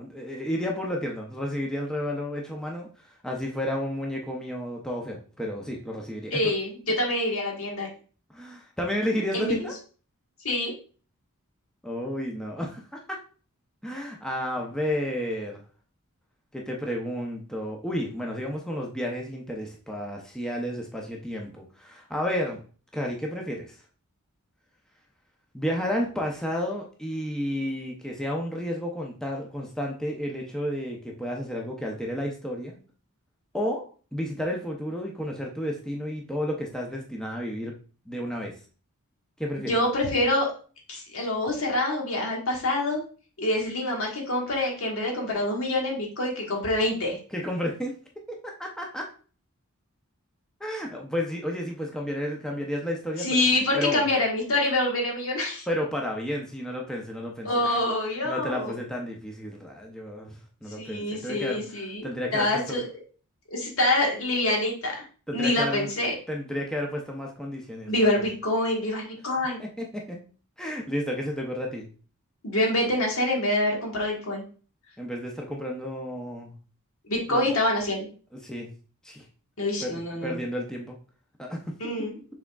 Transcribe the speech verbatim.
Eh, iría por lo tierno, recibiría el regalo hecho a mano, así fuera un muñeco mío todo feo, pero sí, lo recibiría. Sí, yo también iría a la tienda. ¿También elegirías la tienda? Sí. Uy, no. A ver, ¿qué te pregunto? Uy, bueno, sigamos con los viajes interespaciales de espacio-tiempo. A ver, Cari, ¿qué prefieres? Viajar al pasado y que sea un riesgo contar- constante el hecho de que puedas hacer algo que altere la historia. O visitar el futuro y conocer tu destino y todo lo que estás destinado a vivir de una vez. ¿Qué prefieres? Yo prefiero el ojos cerrados, viajar al pasado y decirle a mi mamá que compre, que en vez de comprar dos millones en Bitcoin, que compre veinte. ¿Qué compré? Pues sí, oye, sí, pues cambiarías, cambiarías la historia, pero, Sí, porque pero, cambiaré mi historia y me volveré millonario. pero para bien, sí, no lo pensé, no lo pensé. No te la puse Obvio. tan difícil, rayos. No lo Sí, pensé. Tuve que sí, haber- sí. tendría que haber Estaba su- puesto, está livianita. tendría Ni que la haber, pensé. tendría que haber puesto más condiciones, Viva el rayos. Bitcoin, viva el Bitcoin. Listo, ¿qué se te ocurre a ti? Yo en vez de nacer, en vez de haber comprado Bitcoin. En vez de estar comprando... Bitcoin No, estaban haciendo. sí, sí, Uy, no, per- no, no. perdiendo el tiempo. Mm.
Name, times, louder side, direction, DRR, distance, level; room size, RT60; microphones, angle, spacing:
voice 1, 0.0-6.5 8.3-9.8 11.8-13.0 13.8-15.6 16.5-22.6 22.9-23.8 25.5-32.8 33.5-37.7 38.1-38.5 39.4-39.8 47.3-47.9 48.4-49.1 50.6-54.0 55.7-57.8 58.2-62.8 65.3-65.9 66.3-68.2 69.6-70.2 70.6-71.9 75.0-76.5 77.3-77.5 78.4-78.7 79.0-79.2 79.8-80.9 81.4-81.7 82.2-82.3, equal, 5° left, -1 dB, 0.6 m, -32 dB
voice 2, 6.3-7.9 9.3-9.6 10.4-10.7 39.7-40.5 40.9-43.0 43.4-47.2 53.2-55.6 57.4-58.7 60.8-62.9 63.5-64.9 65.3-66.1 67.9-69.6 72.4-74.4 77.1-78.1 79.6-80.4 81.8-82.1, left 1 dB, 70° left, -1 dB, 1.4 m, -26 dB
6.1 x 3.6 x 2.3 m, 0.39 s
head